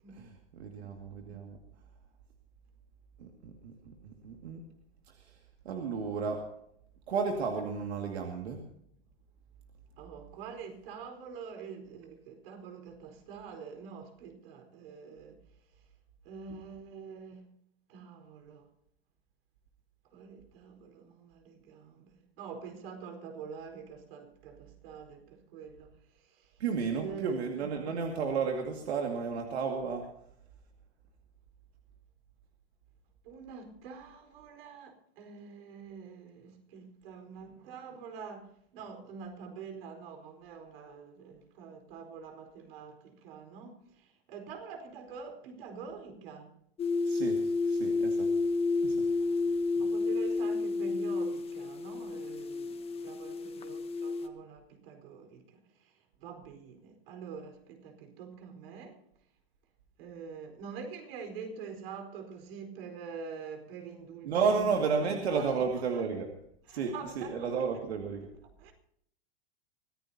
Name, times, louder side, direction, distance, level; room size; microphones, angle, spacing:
voice 1, 0.1-1.6 3.2-4.6 5.1-5.3 5.6-6.4 7.1-8.6 26.6-30.1 47.0-48.3 48.8-49.0 49.8-49.9 64.2-66.3 66.7-68.3, right 5 dB, 90° right, 2.3 m, -32 dB
voice 2, 10.0-15.4 16.2-17.5 17.9-18.7 20.1-26.6 27.0-27.3 33.2-46.6 49.8-59.0 60.0-64.7 65.3-65.5 65.9-66.0 66.7-67.5 68.6-68.7, right 6 dB, 65° right, 4.6 m, -46 dB
sound 1, 46.8-54.3, left 3 dB, 20° left, 1.3 m, -31 dB
24.5 x 15.5 x 2.8 m
supercardioid pair, 140°, 31 cm